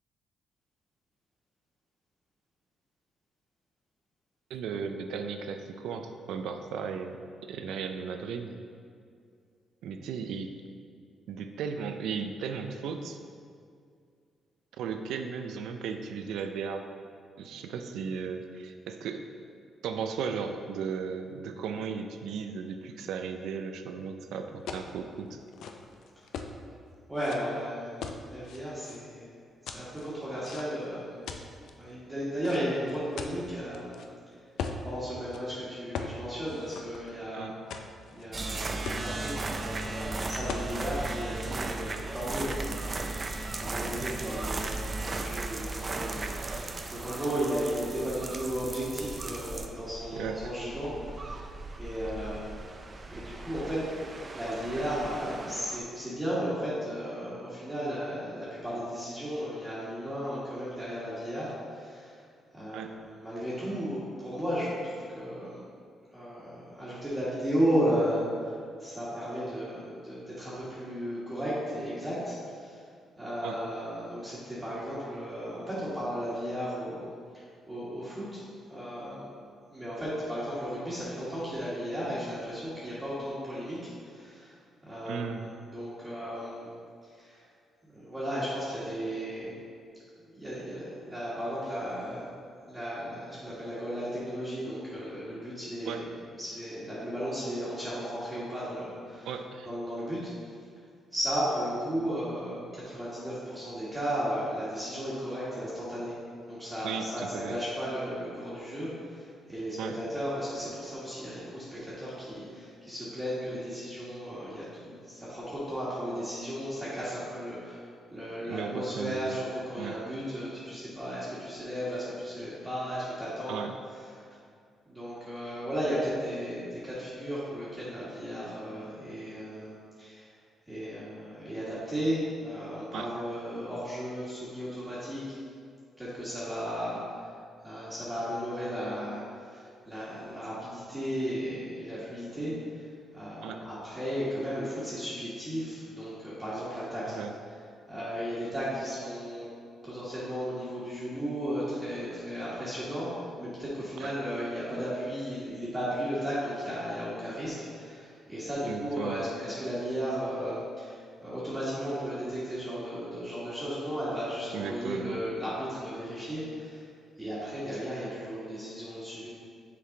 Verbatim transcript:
Le, le dernier Classico entre Barça et, et le Real de Madrid. Mais tu sais, il y a eu des tellement, il y a eu tellement de fautes pour lesquelles même ils ont même pas utilisé la V A R. Je sais pas si, euh, est-ce que t'en penses quoi, genre, de, de comment ils utilisent depuis que c'est arrivé, le changement que ça a apporté un peu au foot? Ouais, alors la, la V R, c'est c'est un peu controversial. euh, d'a- D'ailleurs, il y a eu une grande polémique euh, pendant ce même match que tu, que tu mentionnes, parce qu'il y a, Hmm. il y a un article dans Barça Liga qui a dit que Paolo a réalisé que, que Renaud, il a- il n'était pas du tout objectif euh, dans son, dans Ouais. son jugement. Et, euh, et du coup, en fait, la V A R, euh, c'est c'est bien, mais en fait, euh, au final, euh, la plupart des décisions, il y a un humain quand même derrière la V A R. Euh, Ouais. Malgré tout, pour moi, je trouve que euh, ajouter de la vidéo, euh, ça permet de, de- d'être un peu plus correct et exact. Ouais. Euh, donc c'était par exemple, euh, en fait, on parle de la V A R au, au- au foot. euh, mais en fait, par exemple, le rugby, ça fait longtemps qu'il y a la V A R et j'ai l'impression qu'il n'y a pas autant de polémiques. Euh, Hmm. donc euh, voilà, et je pense qu'il y a des, il y a, il y a la- par exemple la, la- la- ce qu'on appelle la goal line technology, donc euh, le, le but s'il Ouais. est, s'il est, la- le ballon s'il est entièrement rentré ou pas dans le, Ouais. dans, le dans le but. Ça, pour le coup, euh, quatre-vingt-dix-neuf pour cent des cas, euh, la décision est correcte et instantanée. Donc ça, Oui, ça, tout à ça fait. gâche pas le, le cours du jeu. Et les Ouais. spectateurs, parce que c'est pour ça aussi, hein, il y a beaucoup de spectateurs qui, qui se plaignent que les décisions, euh, il y a t- ça prend trop de temps à prendre les décisions, ça casse un peu le, le- L'émotion du l'atmosphère, jeu. surtout quand il y a Ouais. un but, euh, tu, tu sais pas, est-ce que tu célèbres, est-ce que tu célèbres pas, est-ce que tu attends. Ouais. Donc euh, voilà, il y a peut-être des, des cas de figure pour lesquels la V R euh, est, euh, est, euh, est adaptée. Euh, on Ouais. parle de hors-jeu semi-automatique, peut-être que ça va, euh, ça va améliorer la la, la rapidité et, et la fluidité. Euh, Ouais. Après, quand même, le foot, c'est subjectif. Donc, euh, par exemple, un Tout à tacle. fait. Euh, Il y a des tacles qui sont potentiellement au niveau du genou, euh, très, très impressionnants, mais peut-être qu'au Ouais. final, euh, il n'y a pas d'appui, il n'est pas appuyé le tacle, donc il n'y a, il y a aucun risque. Et ça, du coup, euh, Exactement. est-ce, est-ce que la V R euh, euh, automatiquement peut détecter ce genre de, de- ce genre de choses? Non, elle va juste envoyer Exactement. le- l'arbitre vérifier. Et après, derrière, il y a toujours une décision subjective.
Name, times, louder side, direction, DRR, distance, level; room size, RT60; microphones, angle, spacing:
voice 1, 4.5-8.6 9.8-10.5 11.3-13.2 14.7-16.9 17.4-19.3 19.8-25.4 37.3-37.5 43.9-44.1 50.1-50.4 62.7-62.9 73.4-73.6 85.1-85.4 95.9-96.1 99.2-99.7 106.8-107.6 109.8-110.0 118.4-119.4 119.8-120.0 123.5-123.8 132.9-133.1 143.4-143.6 147.1-147.3 154.0-154.1 158.7-159.3 164.5-165.2, right 6 dB, 85° right, 7 dB, 0.4 m, -36 dB
sound 1, 24.7-24.9 25.4-26.5 27.2-27.4 28.0-29.0 29.7-30.8 31.3-31.7 32.4-34.1 34.6-34.8 35.2-35.4 35.9-36.2 36.5-37.3 37.7-38.2 38.5-38.6 38.8-39.4 40.5-40.7 41.1-41.5, left 6 dB, 80° left, 0.4 m, -39 dB
voice 2, 27.1-29.3 29.7-31.2 31.8-34.0 34.8-37.7 38.1-51.5 51.8-52.6 53.1-53.8 54.1-62.2 62.5-65.6 66.1-68.5 68.8-72.8 73.2-77.1 77.3-78.4 78.7-79.3 79.7-84.5 84.8-86.7 87.1-87.4 87.8-89.5 90.2-92.3 92.7-96.0 96.4-99.3 99.6-100.3 101.1-106.1 106.5-123.6 124.9-130.3 130.7-135.2 136.0-137.3 137.6-142.9 143.1-147.2 147.9-149.5 149.8-166.8 167.2-169.3, equal, 15° right, -10 dB, 1.6 m, -35 dB
sound 2, 38.3-55.8, right 2 dB, 30° right, 0.4 m, -36 dB
6.7 x 4.7 x 3.8 m, 2.2 s
cardioid pair, 105°, 0 cm